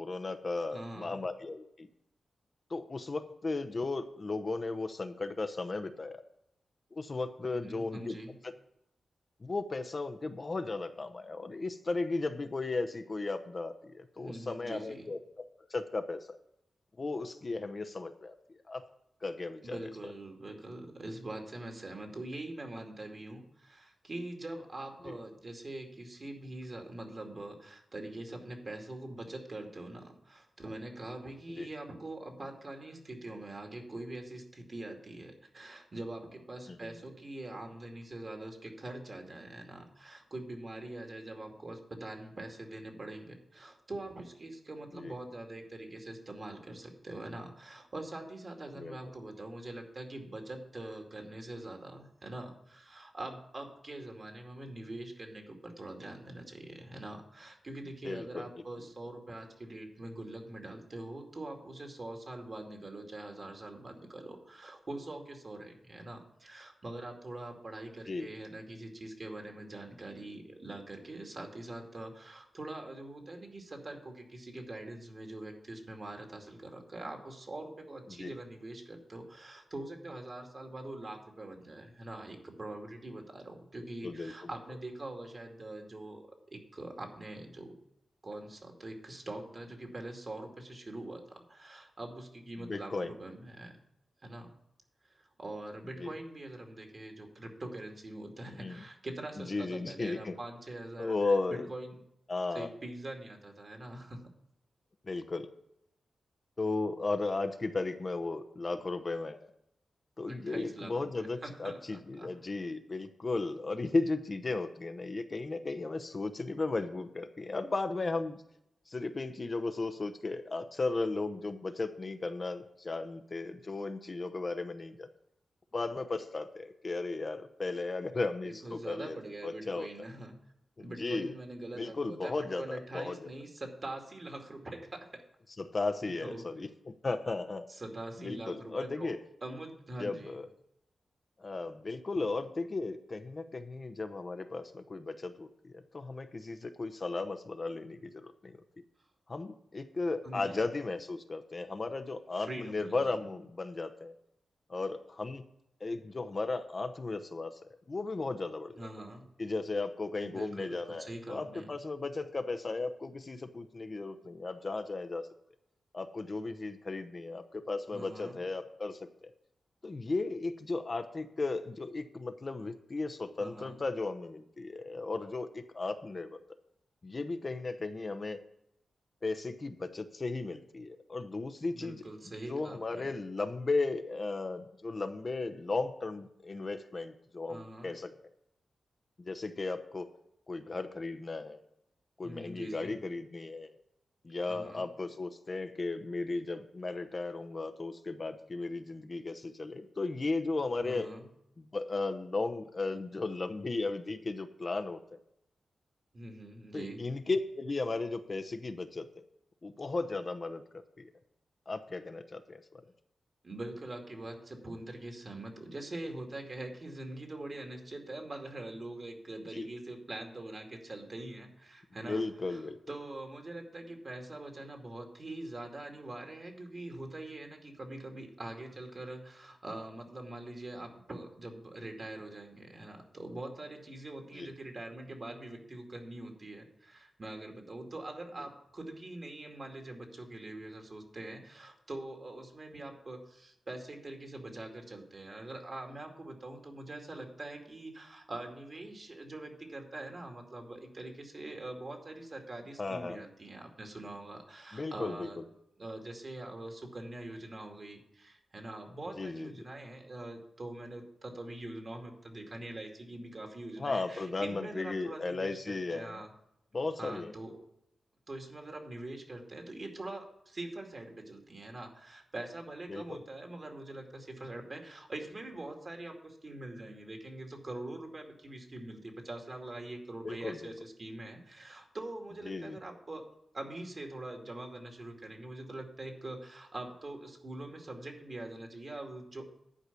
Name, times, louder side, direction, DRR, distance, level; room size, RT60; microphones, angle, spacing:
voice 1, 0.0-1.9 2.7-6.2 6.9-8.2 9.4-15.2 15.7-16.4 17.0-18.3 18.7-18.8 19.2-19.9 31.5-31.7 36.7-36.9 44.9-45.1 48.7-49.0 58.0-58.4 68.1-68.3 78.1-78.3 84.0-84.3 92.6-93.1 96.0-96.1 98.5-98.8 99.4-100.4 101.0-101.7 102.3-102.7 105.0-105.5 106.6-109.5 110.2-118.4 118.9-125.1 125.7-129.2 129.4-129.9 130.8-131.3 131.8-133.3 135.6-137.7 138.2-139.2 140.0-140.5 141.4-148.6 149.3-154.1 154.7-155.4 155.8-157.6 157.9-158.8 159.4-165.2 165.9-169.3 169.8-176.4 177.0-178.4 179.2-182.0 182.5-188.1 189.2-190.1 190.5-191.6 192.2-193.8 194.2-201.1 201.6-205.0 206.7-209.2 209.6-211.1 211.7-212.8 219.5-219.7 222.1-222.8 234.3-234.5 252.8-253.2 254.7-255.4 259.2-259.5 263.8-266.3 266.7-267.3 272.9-273.2 280.2-280.7 282.5-282.8, left 3 dB, 40° left, 8 dB, 0.8 m, -35 dB
voice 2, 0.7-1.2 7.5-8.4 14.2-15.1 19.6-87.7 88.2-93.7 94.2-94.5 95.0-102.0 102.5-104.2 110.3-112.3 128.4-130.4 130.8-135.2 136.0-136.5 137.7-139.1 139.4-140.4 150.2-150.7 152.4-153.2 158.8-159.3 160.2-161.7 167.9-168.4 173.4-173.8 181.7-183.1 187.5-187.9 192.2-192.9 194.5-194.9 200.8-201.3 206.1-207.0 213.4-222.6 222.9-255.4 255.8-266.3 267.0-267.6 268.3-283.2 283.5-289.5, right 2 dB, 45° right, 2 dB, 2.4 m, -44 dB
11.0 x 4.8 x 8.3 m, 0.77 s
cardioid pair, 65°, 0 cm